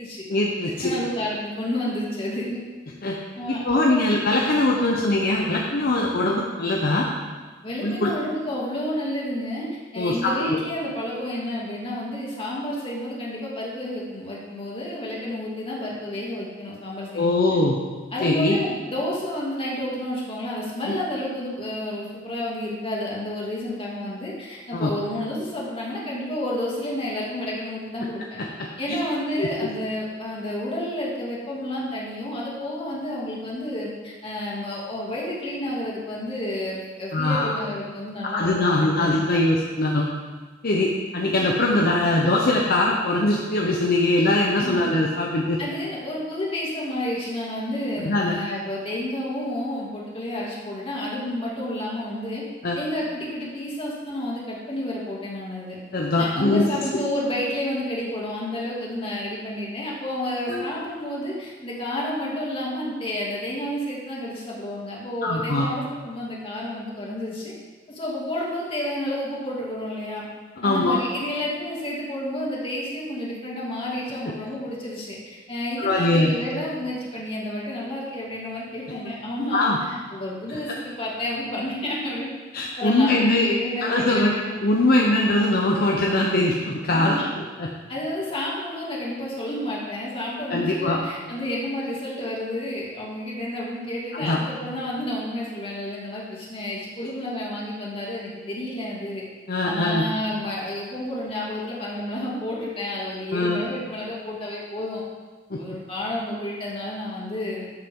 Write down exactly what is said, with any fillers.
நிறுத்துச்சு. கொண்டு வந்துருச்சு அது. இப்போ நீங்க விளக்கெண்ணெய் ஊத்தணும்னு சொன்னீங்க. விளக்கெண்ணெய் உடம்புக்கு நல்லதா? வெளக்கெண்ணெய் உடம்புக்கு அவ்வளோ நல்லதுங்க. அ ஓ! எங்க சாப்பிடுங்க. வீட்லயே அந்த பழக்கம் என்ன அப்டின்னா வந்து சாம்பார் செய்யும்போது கண்டிப்பா பருப்பு வைக்கும்போது விளக்கெண்ணெய் ஊத்தி தான் பருப்ப வேக வைக்கணும் சாம்பார் ஓ! செய்யும்போது. சரி. அதேபோல தோசை வந்து நைட் ஊத்துறோம்னு வச்சுக்கோங்களேன், அந்த ஸ்மெல் அந்த அளவுக்கு வந்து அ சூப்பரா வந்து இருக்காது. அந்த ஒரு ரீசனுக்காக வந்து இப்போ ஆ. ஒரு மூணு தோசை சாப்பிட்டாங்கன்னா, கண்டிப்பா ஒரு தோசையில நான் எல்லாருக்கும் விளக்கெண்ணெய் ஊத்தி தான் குடுப்பேன். ஏன்னா வந்து அந்த அந்த உடல்ல இருக்க வெப்பம்லாம் தணியும். அது போக வந்து அவங்களுக்கு வந்து அ ம ஒ வயிறு கிளீன் ஆகுறதுக்கு வந்து ஆ. ஃப்ரீயா கிளீன் ஆகுறதுக்கு வந்து அதுதான், நல்லாருக்கும். அதுதான், அதுக்கு தான் யோசிச்சேன் நானும். சரி. அன்னைக்கு அந்த அப்புறம் இந்த தோசையில காரம் குறைஞ்சிருச்சு அப்டி சொன்னீங்க. எல்லாரும் என்ன சொன்னாங்க அத சாப்பிட்டுட்டு? அது ஒரு புது டேஸ்ட்டா மாறிடுச்சு. நான் வந்து அ அதானே. இப்போ தேங்காவும் பொட்டுக்கல்லயும் அரைச்சு போட்டுட்டேன். அது மட்டும் இல்லாம வந்து அ. தேங்கா குட்டி, குட்டி பீஸாஸ் தான் நான் வந்து கட் பண்ணி வேற போட்டேன் நான் அது. அ சரிதான். அவங்க சாப்பிடும்போது ஒவ்வொரு பைட்லயே வந்து கடிப்படும். அந்த அளவுக்கு வந்து நான் ரெடி பண்ணிட்டேன். அப்போ அவங்க சாப்பிடும்போது இந்த காரம் மட்டும் இல்லாம தே அந்த தேங்காவும் சேர்த்து தான் கடிச்சு சாப்பிடுவாங்க. அப்போ ஆமா. தேங்காவோட சாப்பிடும்போது அந்த காரம் வந்து குறைஞ்சிருச்சு. ஸோ அப்போ போடும்போது தேவையான அளவு உப்பு போட்டுருக்கணும் இல்லையா? அந்த ஆமா. மாரி இது எல்லாத்தையுமே சேர்த்து போடும்போது அந்த டேஸ்ட்டே கொஞ்சம் டிஃப்ரெண்ட்டா மாறிடுச்சு. அவங்களுக்கு ரொம்ப புடிச்சிருச்சு. அ "இதுதான் நீ பரவாயில்லையே. வேற ஏதாவது முயற்சி பண்ணியா இந்த வாட்டி நல்லாயிருக்கே" அப்படின்ற மாரி கேட்டாங்க. ஆமா. ஆ. ஒரு புது ரெசிபி பார்த்தேன். அப்படி பண்ணேன் அப்படின்னு. உண்மை பரவால்ல என்ன? அப்படின்னு கேட்டாங்க. அதான் சொல்றேன். உண்மை என்னன்றது நமக்கு மட்டும் தான் தெரியும். ஆமா. காரணம் அது வந்து சாப்பிடும்போது நான் கண்டிப்பா சொல்ல மாட்டேன். சாப்பிட்ட முடிச்சுட்டு கண்டிப்பா. வந்து என்னம்மா ரிசல்ட் வருது அவங்க கிட்டேருந்து அப்படின்னு கேட்டுட்டு, அதான். அதுக்கப்புறம் தான் வந்து நான் உண்மைய சொல்வேன். இல்ல இந்த மாரி பிரச்சனை ஆயிடுச்சு. பொடி மிளகாய் வாங்கிட்டு வந்தாரு. எனக்கு தெரியல அது. அ, ஆ அ. நான் ம எப்பவும் போடுற ஞாபகத்துல பன்னெண்டு மிளகா போட்டுட்டேன். அது ஒரு ஏழு ம். மிளகா, எட்டு மிளகா போட்டாவே போதும். ஒரு காரம் வந்து போயிட்டதுனால நான் வந்து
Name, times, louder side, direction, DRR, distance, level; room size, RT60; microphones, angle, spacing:
voice 1, 0.3-0.9 3.0-3.2 3.6-7.1 7.8-8.1 10.0-10.6 17.1-17.8 18.2-18.6 20.9-21.0 24.7-24.9 28.6-29.0 29.4-29.5 37.1-37.5 38.3-40.1 40.6-45.6 48.0-48.4 52.6-52.8 55.9-56.7 56.9-57.0 60.5-60.7 65.2-65.7 70.6-71.0 75.8-76.3 79.5-79.8 82.5-83.5 83.8-84.3 84.6-87.7 90.5-91.0 94.1-94.4 99.5-100.0 103.3-103.6 105.5-105.6, left 2 dB, 50° left, -1 dB, 0.8 m, -22 dB
voice 2, 0.8-2.6 3.3-4.1 7.6-17.6 18.1-28.4 28.8-39.4 44.6-44.9 45.6-52.4 52.7-55.8 56.1-67.5 67.9-70.3 70.6-82.3 82.8-84.6 86.9-87.3 87.9-99.2 99.6-105.0 105.6-107.7, left 1 dB, 30° left, -5 dB, 2.6 m, -30 dB
13.0 x 7.4 x 3.7 m, 1.4 s
head